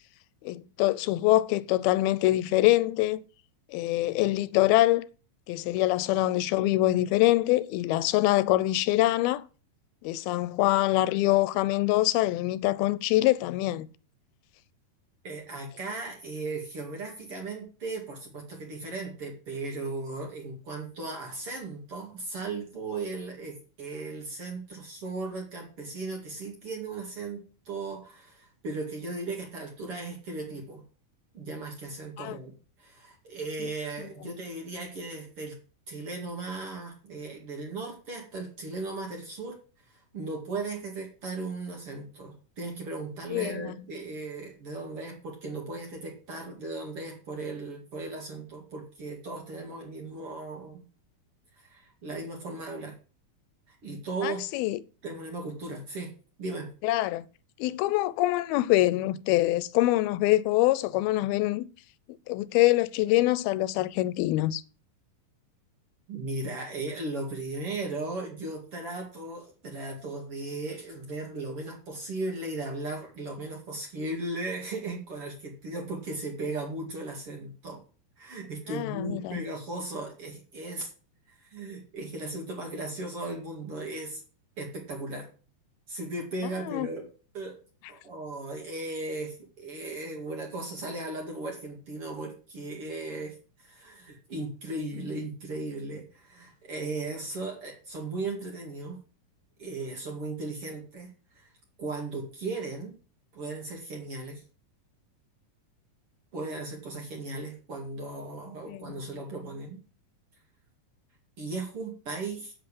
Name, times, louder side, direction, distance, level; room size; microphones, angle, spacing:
voice 1, 0.4-3.2 3.7-5.1 5.5-9.4 10.0-13.9 32.2-32.4 43.3-43.7 54.2-54.8 56.8-57.3 57.6-61.7 62.3-64.6 78.7-79.4 86.7-86.9 108.7-108.9, left 17 dB, 90° left, 2.5 m, -24 dB
voice 2, 15.2-30.8 31.3-35.6 35.9-39.6 40.1-50.8 51.5-52.9 53.7-54.4 55.0-56.1 56.4-56.7 66.1-77.8 78.2-80.9 81.3-84.2 84.6-85.3 85.9-87.1 87.3-87.6 87.9-99.0 99.6-101.5 101.8-102.9 103.3-104.4 106.3-109.8 111.4-112.5, right 2 dB, 40° right, 2.7 m, -37 dB
8.3 x 7.9 x 7.0 m
omnidirectional pair, 4.3 m